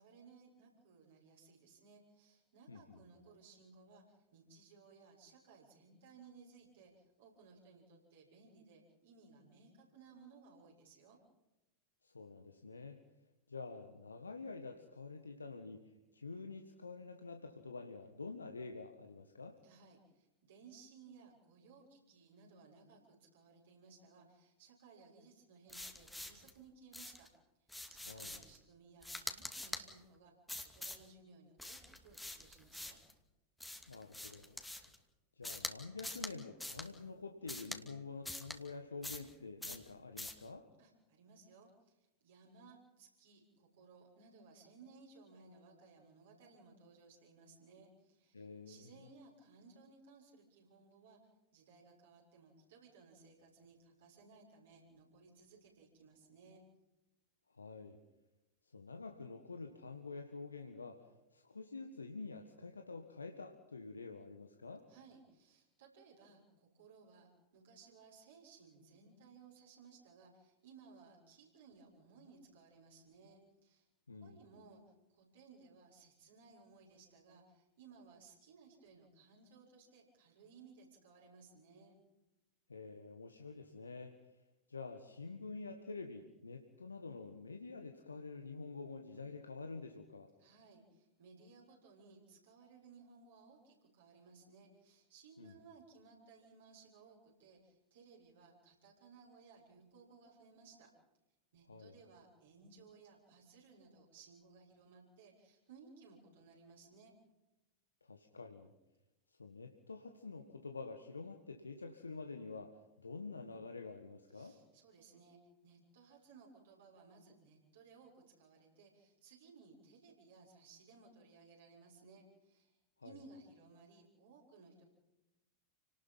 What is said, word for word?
れなくなりやすいですね。長く残る信号は日常や社会全体に根付いて、多くの人にとって便利で意味が明確なものが多いですよ。そうなんですね。じゃあ長い間使われていたのに急に使われなくなった言葉にはどんな例がありますか？はい、電信や御用機器などは長く使われていましたが、社会や技術の変化で急速に消えました。仕組みや技術の進歩が言葉の寿命に大きく影響しました。なるほど。じゃあ何百年も変わらず残っている日本語の単語や表現って何かありますか？ありますよ。山、月、心などは千年以上前の和歌や物語にも登場していますね。自然や感情に関する基本語は時代が変わっても人々の生活に欠かせないため残り続けていきますね。はい、そう長く残る単語や表現が少しずつ意味や使い方を変えたという例はありますか？はい、例えば心は昔は精神全体を指しましたが、今は気分や思いに使われますね。恋も古典では切ない思いでしたが、今は好きな人への感情として軽い意味で使われますね。えー、面白いですね。じゃあ新聞やテレビ、ネットなどのメディアで使われる日本語も時代で変わるんでしょうか？はい、メディアごとに使われる日本語は大きく変わりますね。新聞は決まった言い回しが多くて、テレビはカタカナ語や流行語が増えました。ネットでは炎上やバズるなど信号が広まって雰囲気も異なりますね。確かに。そうネット発の言葉が広まって定着するまでにはどんな流れがありますか？そうですね。ネット発の言葉はまずネットで多く使われて、次にテレビや雑誌でも取り上げられますね。意味が広まり、多くの人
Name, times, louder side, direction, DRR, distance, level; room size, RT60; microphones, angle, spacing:
voice 1, 0.0-11.2 19.6-27.3 27.6-30.3 30.7-33.0 40.8-56.6 64.9-73.9 74.2-82.0 90.4-100.9 101.5-107.1 114.3-124.8, right 4 dB, 60° right, -3 dB, 6.7 m, -61 dB
voice 2, 2.7-3.0 12.0-13.0 13.5-19.6 28.0-28.4 33.9-34.6 35.4-40.7 48.3-49.0 57.5-58.0 58.7-64.9 74.1-74.4 82.7-84.4 84.7-90.3 95.4-95.6 101.7-102.0 108.0-108.7 109.3-114.6 123.0-123.2, left 4 dB, 75° left, 5 dB, 1.7 m, -48 dB
sound 1, 25.7-26.5 26.9-27.3 27.7-28.6 29.0-29.8 30.5-31.0 31.6-33.1 33.6-34.9 35.4-35.7 36.0-36.3 36.6-36.9 37.5-37.8 38.2-38.6 39.0-39.3 39.6-39.8 40.2-40.4, left 1 dB, 5° left, 2.6 m, -45 dB
29.5 x 19.0 x 5.7 m, 0.97 s
figure-of-eight pair, 90°, 0 cm